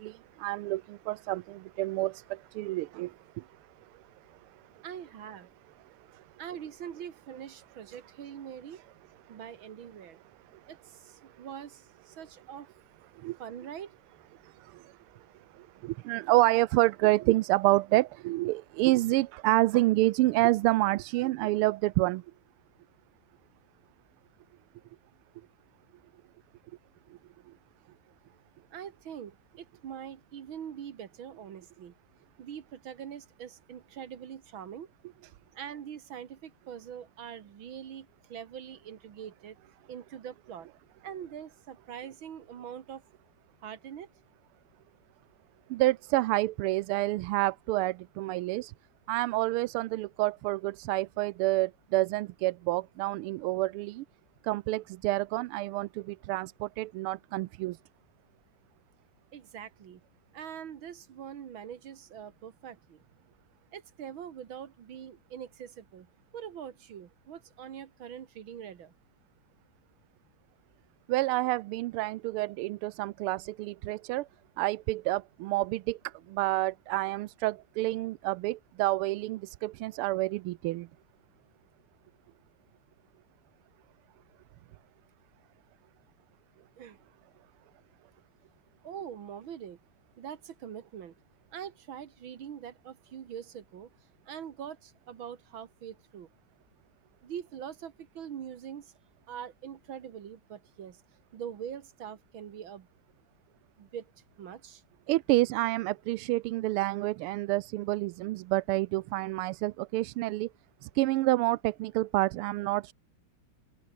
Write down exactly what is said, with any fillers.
I'm looking for something a bit more speculative. I have. I recently finished Project Hail Mary by Andy Weir. It was such a fun ride. Hmm, oh, I have heard great things about that. Is it as engaging as The Martian? I love that one. I think it might even be better, honestly. The protagonist is incredibly charming, and the scientific puzzles are really cleverly integrated into the plot. And there's surprising amount of heart in it. That's a high praise. I'll have to add it to my list. I am always on the lookout for good sci fi that doesn't get bogged down in overly complex jargon. I want to be transported, not confused. Exactly. And this one manages uh, perfectly. It's clever without being inaccessible. What about you? What's on your current reading radar? Well, I have been trying to get into some classic literature. I picked up Moby Dick, but I am struggling a bit. The whaling descriptions are very detailed. Oh, Moby Dick. That's a commitment. I tried reading that a few years ago and got about halfway through. The philosophical musings are incredibly, but yes, the whale stuff can be a bit much. It is. I am appreciating the language and the symbolisms, but I do find myself occasionally skimming the more technical parts. I am not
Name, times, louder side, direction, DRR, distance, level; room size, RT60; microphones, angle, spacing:
voice 1, 0.0-3.1 13.2-13.4 15.8-22.2 45.7-48.7 49.1-54.0 54.4-57.8 71.1-74.2 74.6-76.0 76.3-80.9 105.1-110.5 111.0-112.9, right 18 dB, 85° right, 1.5 m, -28 dB
voice 2, 4.8-5.5 6.4-8.8 9.3-10.2 10.7-12.7 13.4-13.9 28.7-31.9 32.4-34.9 35.5-39.6 39.9-40.7 41.0-43.0 43.6-44.1 59.3-60.0 60.3-63.0 63.7-66.1 66.3-68.9 86.8-87.0 88.8-89.8 90.2-91.1 91.5-93.9 94.3-96.3 97.2-98.9 99.3-101.0 101.3-102.9 103.8-104.1 104.4-104.8, right 9 dB, 65° right, 2.1 m, -43 dB
open air
omnidirectional pair, 2.4 m